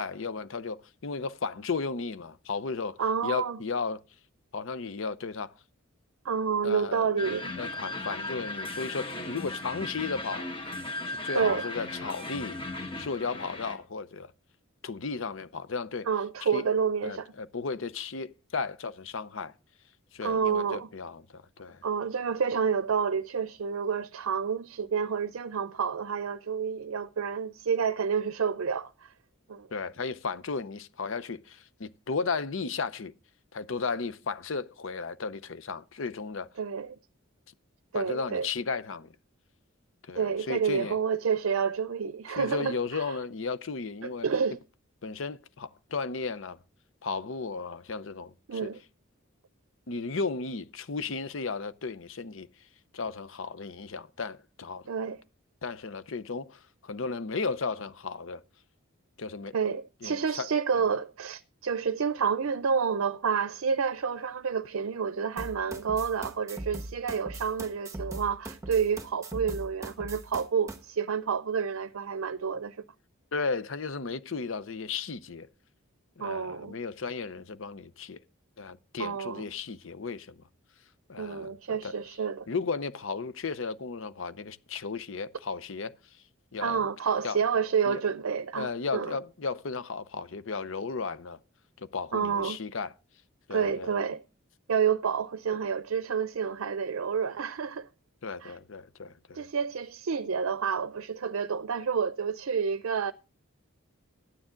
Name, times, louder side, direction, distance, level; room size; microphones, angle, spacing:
voice 1, 0.0-3.0 3.2-4.0 4.5-5.5 6.6-7.1 7.6-10.5 11.1-12.6 13.0-14.3 14.8-16.1 16.5-16.6 17.0-19.5 20.1-21.8 29.7-33.1 33.5-36.5 37.9-39.1 40.1-41.0 42.4-44.3 45.0-46.6 47.0-48.7 49.9-52.5 52.9-54.8 55.6-58.4 59.2-59.5 60.0-60.5 60.8-60.9 73.3-75.5 76.2-78.2 78.6-80.4 81.1-81.9 82.5-85.9 86.5-86.8 87.2-87.4 87.9-88.0 88.5-91.4 91.8-92.9 93.5-93.9 98.2-99.4, left 4 dB, 65° left, 0.7 m, -34 dB
voice 2, 3.0-3.6 6.2-7.5 11.3-11.6 16.1-17.3 20.2-20.9 21.8-29.1 29.5-29.7 36.6-37.0 37.9-38.5 40.1-43.2 44.0-44.6 48.5-48.8 54.9-55.2 59.5-72.8 76.2-76.8 79.0-79.5 81.2-82.5 86.6-89.2 92.1-92.6 93.5-94.2 94.7-97.9 98.4-98.6 99.3-103.1, right 6 dB, 85° right, 0.5 m, -29 dB
sound 1, 7.2-13.8, left 2 dB, 25° left, 1.6 m, -37 dB
sound 2, 65.4-70.8, right 2 dB, 15° right, 1.2 m, -40 dB
12.5 x 9.7 x 3.8 m
head